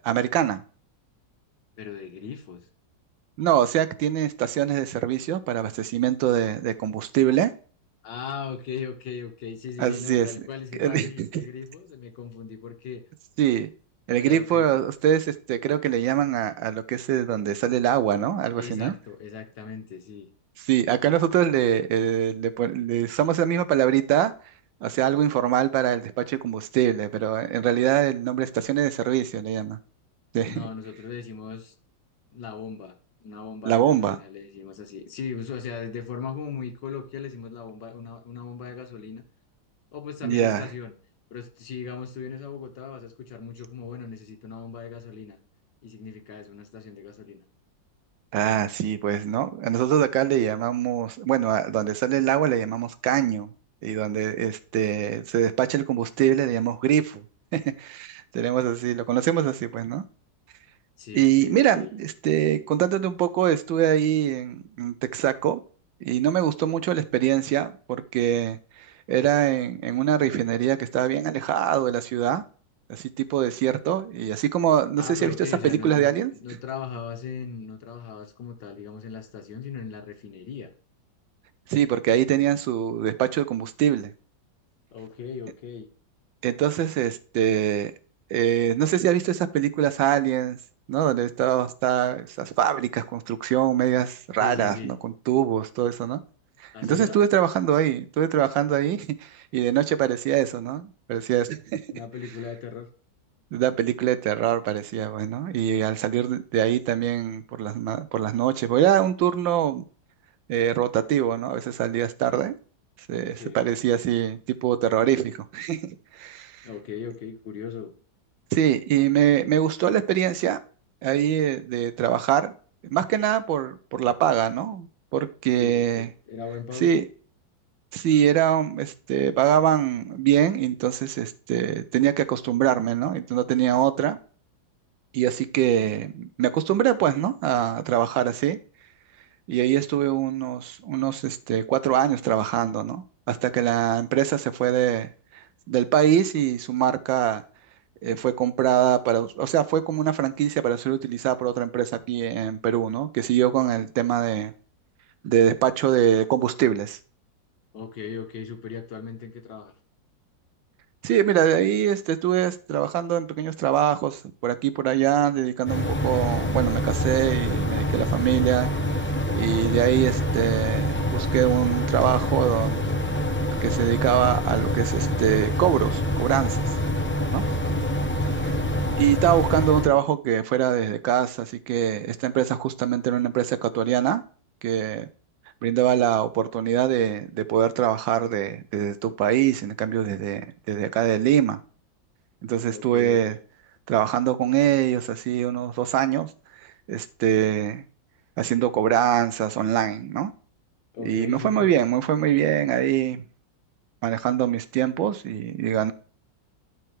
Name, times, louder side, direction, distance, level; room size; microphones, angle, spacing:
voice 1, 0.1-0.6 3.4-7.5 9.8-10.3 10.8-11.4 13.4-13.7 14.1-18.9 20.7-24.3 24.8-29.8 30.3-30.6 33.6-34.2 40.2-40.7 48.3-53.5 53.8-57.2 57.5-60.0 61.1-65.6 66.0-68.6 69.1-72.4 72.9-75.3 75.6-76.3 81.7-84.1 86.4-87.9 88.3-90.6 90.9-96.2 96.6-101.8 103.5-109.8 110.5-112.5 113.1-116.5 118.5-120.6 121.0-122.5 122.9-126.1 126.8-127.0 127.9-134.2 135.1-138.6 139.5-145.1 145.7-147.4 148.0-154.5 155.2-157.0 161.0-168.7 169.3-172.8 173.6-176.6 177.3-177.4 179.0-184.2 184.6-185.1 185.6-191.6 192.4-193.3 193.9-196.3 196.9-197.8 198.4-200.3 201.0-203.2 204.0-205.9, right 11 dB, 90° right, 1.4 m, -23 dB
voice 2, 1.8-2.7 8.0-13.0 14.1-14.8 18.6-20.3 30.5-31.8 32.3-39.2 39.9-40.9 41.3-45.4 45.8-47.4 61.0-61.9 75.0-80.7 84.9-85.9 94.4-95.0 96.7-97.2 101.9-102.9 113.4-113.6 116.6-117.9 125.6-126.9 157.7-159.7 179.8-180.0 192.7-193.4 200.9-201.7, left 7 dB, 75° left, 1.8 m, -37 dB
sound 1, 165.7-179.9, equal, 15° left, 0.4 m, -25 dB
12.5 x 4.6 x 3.2 m
omnidirectional pair, 2.0 m